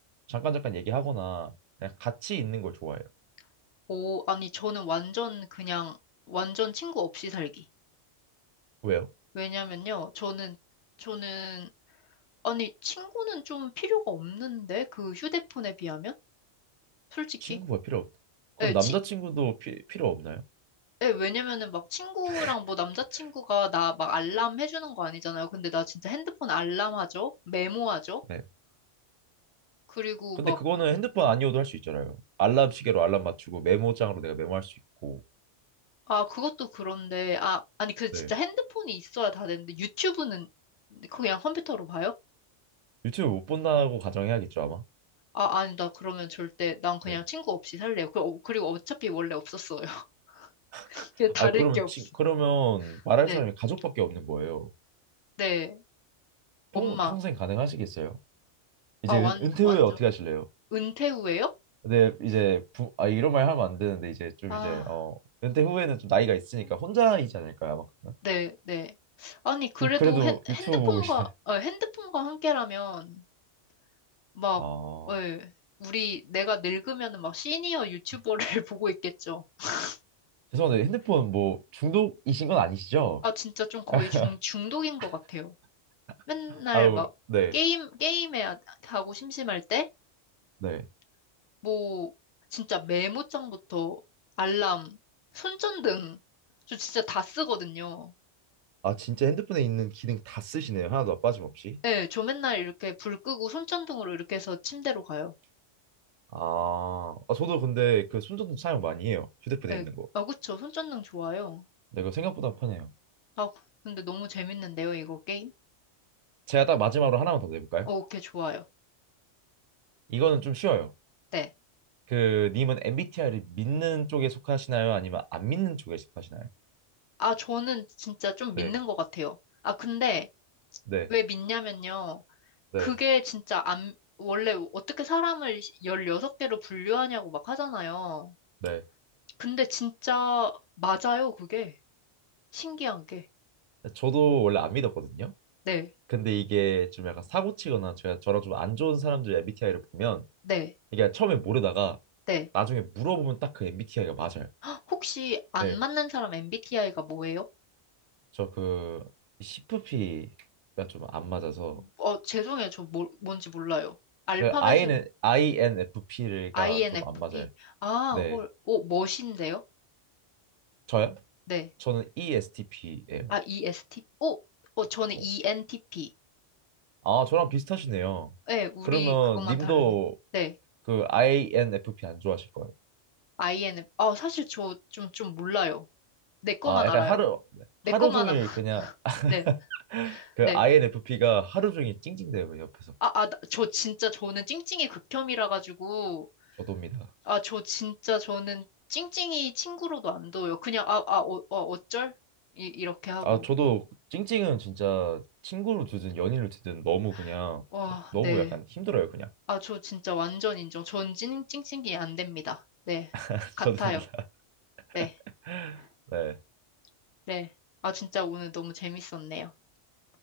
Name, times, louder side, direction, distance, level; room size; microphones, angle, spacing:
voice 1, 0.3-1.5 1.8-3.0 8.8-9.1 17.4-18.1 18.6-20.4 22.3-22.5 28.3-28.4 30.4-34.7 35.0-35.2 38.1-38.3 43.0-44.8 47.1-47.2 50.7-51.1 51.4-54.7 56.7-58.2 59.0-60.5 61.8-68.2 69.8-71.1 74.6-75.1 80.5-83.2 83.9-84.3 85.0-85.1 86.7-87.5 90.6-90.8 98.8-101.8 106.3-110.1 111.9-112.9 116.5-117.9 120.1-120.9 122.1-126.5 128.6-128.7 130.9-131.1 132.7-132.9 138.6-138.8 143.8-145.3 146.1-150.3 150.9-152.0 152.5-154.5 155.6-155.8 158.3-159.1 159.4-160.3 160.8-161.8 164.4-166.8 167.1-167.5 168.1-168.4 170.9-171.2 171.9-173.3 175.2-175.3 177.0-178.3 178.9-180.2 180.9-182.7 186.7-189.6 189.9-192.7 196.6-197.1 203.2-203.9 204.1-207.7 208.1-209.3 213.1-214.0 215.5-216.4, right 9 dB, 75° right, 0.9 m, -27 dB
voice 2, 3.9-6.0 6.3-7.6 9.3-10.6 11.0-11.7 12.4-16.1 17.1-17.6 18.6-18.9 21.0-28.2 29.9-30.6 36.1-40.5 40.9-42.1 45.3-50.0 50.3-50.5 50.9-51.9 53.3-53.4 55.4-55.8 56.7-57.1 59.1-60.0 60.7-61.5 64.5-65.0 68.2-73.2 74.4-74.6 75.1-75.5 75.8-80.0 83.2-85.5 86.3-87.1 87.5-89.9 91.6-92.1 92.5-94.0 94.4-95.0 95.3-96.2 96.7-98.1 101.8-105.3 109.7-109.8 110.1-111.7 113.4-113.5 113.8-115.5 117.9-118.6 121.3-121.5 127.2-129.4 129.6-130.3 131.1-132.2 132.8-138.3 139.4-140.5 140.8-141.7 142.5-143.3 145.7-145.9 150.4-150.7 152.3-152.5 154.6-157.4 161.3-161.4 161.7-163.9 164.3-164.9 166.5-167.0 167.3-169.6 171.5-171.7 173.3-174.4 174.8-176.1 178.5-179.9 180.3-180.5 183.4-185.9 186.4-187.2 187.8-188.9 189.3-189.4 190.0-190.6 193.0-196.3 197.2-198.6 198.9-202.1 202.6-203.4 207.1-207.2 207.7-208.5 209.5-213.1 213.6-214.0 214.9-215.1 217.3-217.5 217.8-219.5, left 7 dB, 70° left, 0.9 m, -31 dB
4.3 x 2.7 x 2.9 m
omnidirectional pair, 1.2 m